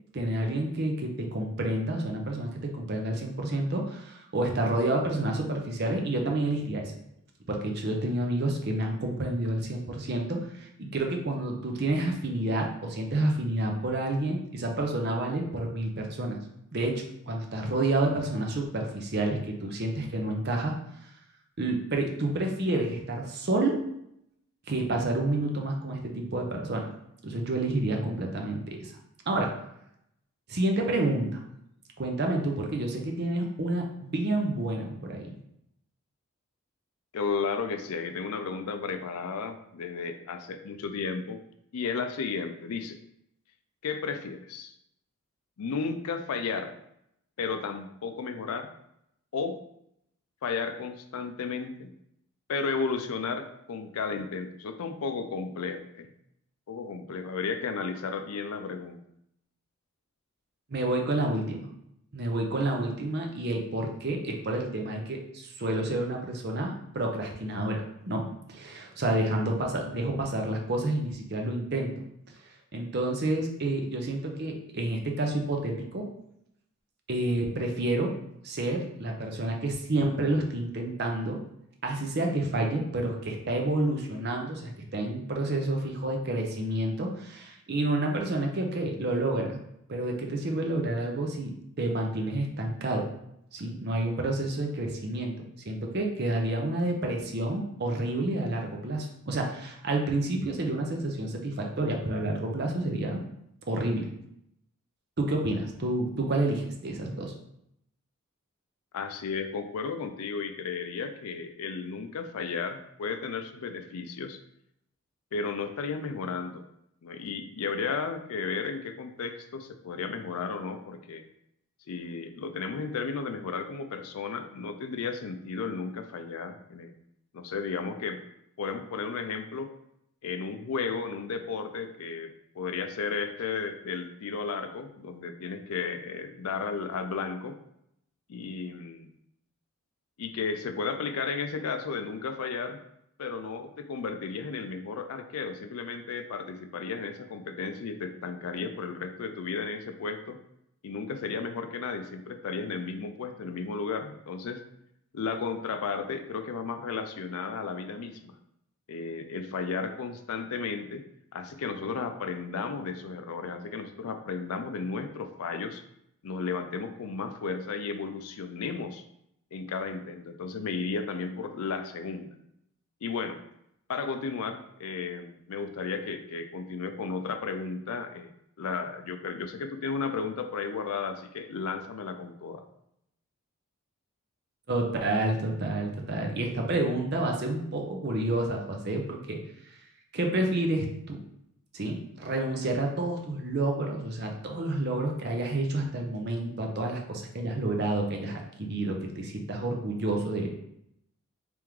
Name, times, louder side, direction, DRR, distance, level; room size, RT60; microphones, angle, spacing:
voice 1, 0.1-6.9 7.5-16.4 16.7-20.7 21.6-23.8 24.7-26.9 27.2-28.9 29.3-29.5 30.5-31.4 32.0-35.3 60.7-61.7 62.1-68.2 68.5-71.9 72.7-76.1 77.1-78.1 78.4-81.4 81.8-89.6 89.9-93.1 93.5-95.3 95.7-103.2 103.7-104.1 105.2-107.3 184.7-189.4 190.1-191.2 191.7-200.5, right 2 dB, 50° right, 1 dB, 0.6 m, -29 dB
voice 2, 37.1-41.4 41.7-43.0 43.8-44.7 45.6-46.8 47.4-48.7 49.3-49.6 50.4-51.9 52.5-56.1 56.7-59.0 108.9-114.4 115.3-116.6 117.0-121.2 121.9-126.9 127.3-128.2 128.6-129.7 130.2-137.6 138.3-139.1 140.2-142.8 143.2-150.4 150.8-154.6 155.1-158.3 158.9-161.0 161.3-165.8 166.2-169.0 169.5-172.3 173.0-173.4 173.9-178.3 178.6-182.6, left 5 dB, 90° left, 8 dB, 0.4 m, -34 dB
3.6 x 3.4 x 3.1 m, 0.76 s
head